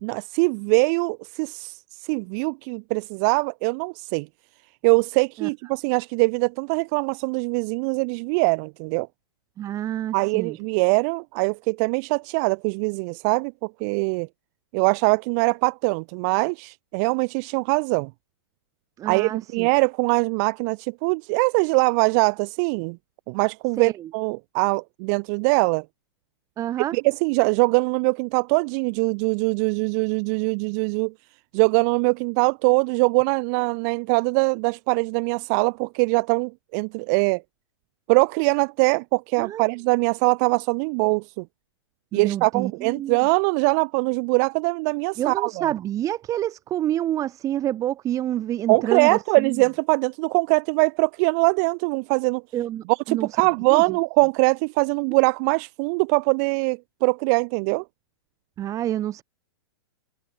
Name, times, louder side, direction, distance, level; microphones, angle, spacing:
voice 1, 0.0-4.3 4.8-9.1 10.1-14.3 14.7-18.1 19.1-23.0 23.3-25.8 26.9-31.1 31.5-37.4 38.1-41.4 42.1-45.7 48.7-52.4 52.9-57.8, right 35 dB, 40° right, 2.6 m, -22 dB
voice 2, 9.6-10.6 19.0-19.7 23.8-24.1 26.6-27.0 39.4-39.7 42.1-43.3 45.2-49.6 52.5-53.3 53.7-54.0 58.6-59.2, right 12 dB, 25° right, 5.1 m, -28 dB
hypercardioid pair, 150°, 14 cm